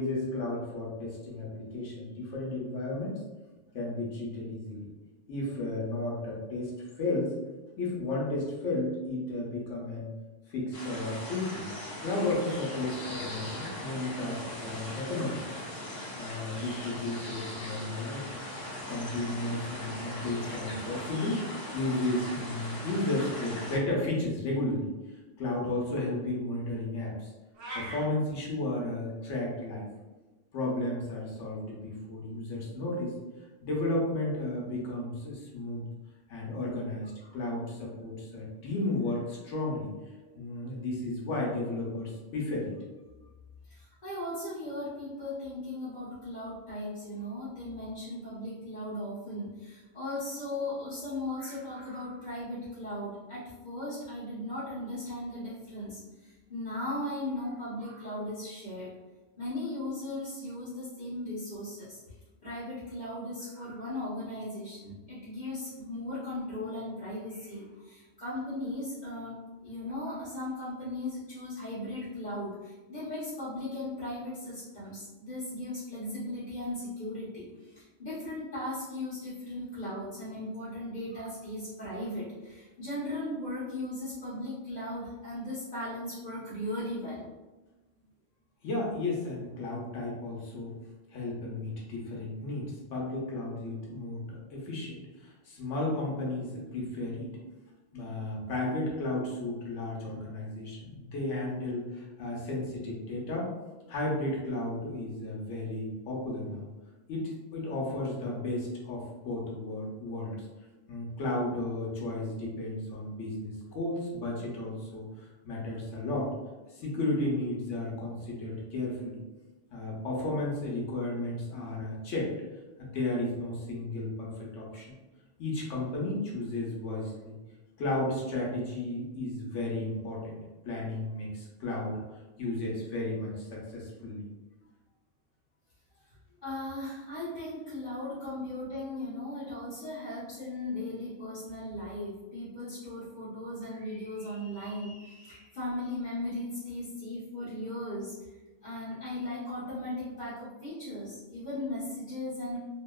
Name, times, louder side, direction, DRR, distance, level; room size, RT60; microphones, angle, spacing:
voice 1, 0.0-3.2 3.7-4.9 5.3-6.7 7.0-7.3 7.8-10.1 10.5-11.7 12.0-15.6 16.2-18.2 18.9-24.9 25.4-27.3 27.7-29.9 30.5-33.1 33.6-35.8 36.3-39.9 40.4-42.7 88.6-90.7 91.1-97.3 97.9-103.5 103.9-106.7 107.1-110.5 110.9-116.3 116.7-119.2 119.7-122.3 122.8-124.9 125.4-127.3 127.8-134.3, left 2 dB, 80° left, -3 dB, 1.0 m, -33 dB
sound 1, 10.7-23.8, left 1 dB, 55° left, 1.2 m, -40 dB
sound 2, 27.5-28.0, right 1 dB, 75° right, 1.1 m, -38 dB
voice 2, 43.7-58.9 59.4-62.2 62.4-87.3 136.0-148.3 148.6-152.6, left 1 dB, 40° left, -12 dB, 1.0 m, -37 dB
2.8 x 2.7 x 2.2 m, 1.2 s
omnidirectional pair, 1.3 m